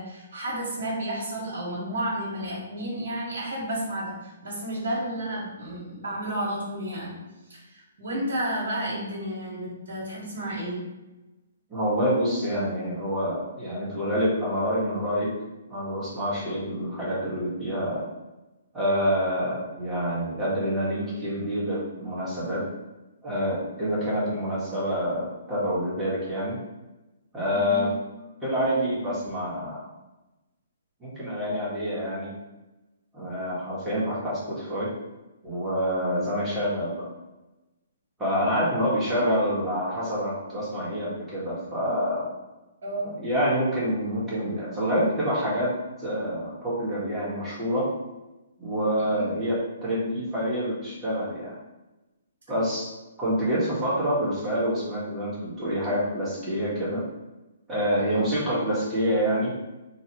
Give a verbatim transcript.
حدث ما بيحصل أو مجموعة من البني آدمين يعني أحب أسمع ده، بس مش ده اللي أنا م باعمله على طول يعني. وأنت بقى إيه الدنيا يعني بت بتحب تسمع إيه؟ والله بص، يعني هو يعني في الغالب أنا رأيي من رأيك. أنا ما بسمعش الحاجات اللي فيها آه يعني أدرينالين كتير دي غير في المناسبات. آه إذا كانت المناسبة تدعو لذلك يعني. آه إمم. في العادي بسمع ممكن أغاني عادية يعني. آه حرفيا بفتح سبوتيفاي وزمان شغال بقى. فأنا عارف إن هو بيشغل على حسب أنا كنت بسمع إيه قبل كده. ف آه. يعني ممكن ممكن في الغالب بتبقى حاجات بوبيلر يعني مشهورة، إمم. وهي ترندي فهي اللي بتشتغل يعني. بس كنت جيت في فترة بالفعل وسمعت زي ما انت كنت بتقولي حاجة كلاسيكية كده. آه، هي إمم. موسيقى كلاسيكية يعني.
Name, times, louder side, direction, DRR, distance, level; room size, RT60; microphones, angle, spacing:
voice 1, 0.0-7.2 7.5-10.8 27.5-27.9 42.8-43.2 49.0-49.3 58.0-58.2, right 1 dB, 60° right, -9 dB, 1.3 m, -32 dB
voice 2, 11.7-15.3 15.7-18.0 18.7-22.7 23.2-26.6 27.3-27.9 28.4-29.8 31.0-32.3 33.1-34.9 35.4-37.1 38.2-42.3 43.2-47.9 48.6-51.5 52.5-52.9 53.2-57.0 57.7-59.5, equal, 10° right, -8 dB, 1.4 m, -27 dB
3.9 x 2.3 x 3.0 m, 1.1 s
hypercardioid pair, 130°, 0 cm